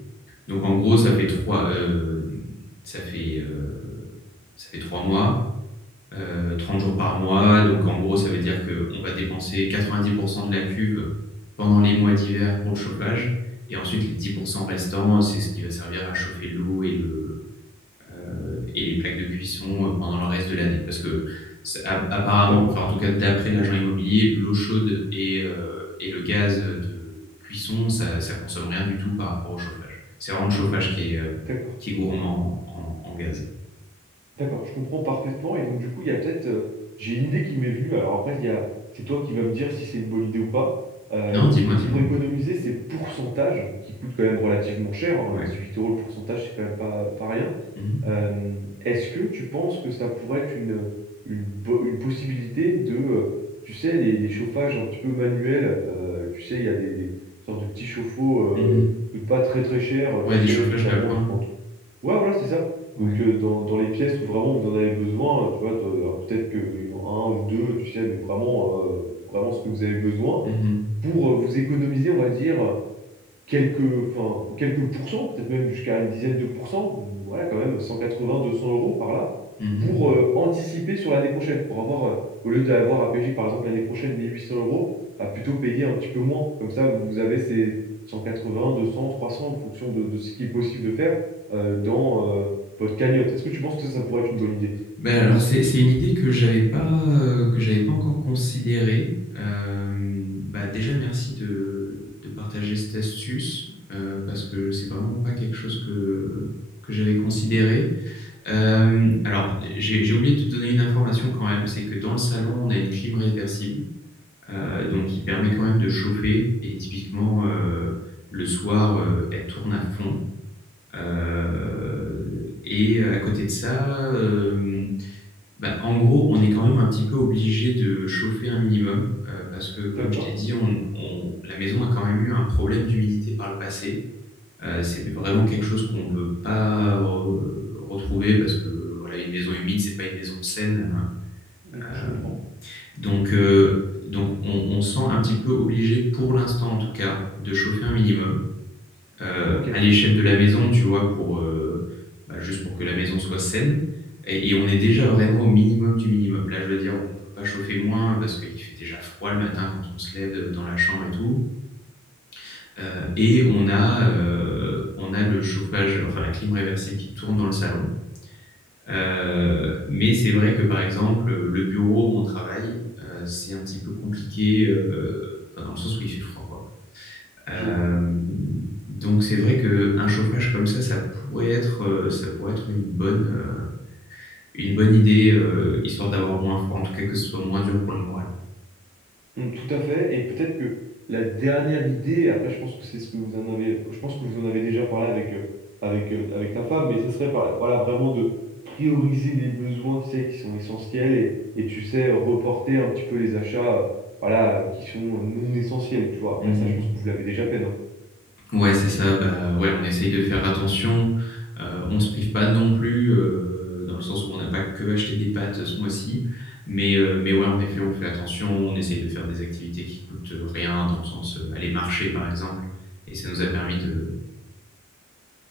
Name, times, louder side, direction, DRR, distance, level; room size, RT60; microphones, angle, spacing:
voice 1, 0.5-2.4 2.8-3.9 4.6-5.4 6.1-11.1 11.6-13.3 13.7-17.4 18.1-31.3 31.8-33.4 41.3-42.1 45.3-45.4 47.8-48.1 58.5-58.9 60.2-61.2 63.0-63.2 70.4-70.8 79.6-79.9 95.0-103.6 103.9-106.5 106.8-113.8 114.5-117.9 118.3-120.2 120.9-125.2 125.6-134.0 134.6-141.1 141.8-142.3 142.6-143.8 144.1-148.4 149.2-151.8 152.3-153.8 154.2-157.1 157.4-161.4 162.4-167.9 168.9-176.6 176.9-183.7 184.1-188.3 206.4-206.8 208.5-220.0 220.2-222.5 223.1-224.1, left 1 dB, 50° left, -3 dB, 0.7 m, -23 dB
voice 2, 34.4-36.6 37.0-38.6 38.9-40.7 41.1-41.6 41.8-47.5 48.0-50.9 51.3-53.2 53.7-57.1 57.5-58.8 59.3-61.4 62.0-62.6 63.0-70.4 71.0-72.7 73.5-79.2 79.8-82.1 82.4-84.8 85.2-87.7 88.1-91.1 91.5-92.5 92.8-94.7 130.0-130.3 141.6-142.2 149.5-149.7 177.5-177.8 189.4-190.7 191.1-195.4 195.8-198.2 198.7-201.3 201.6-203.8 204.2-207.7, right 1 dB, 45° right, -3 dB, 0.3 m, -24 dB
2.3 x 2.2 x 2.4 m, 0.92 s
head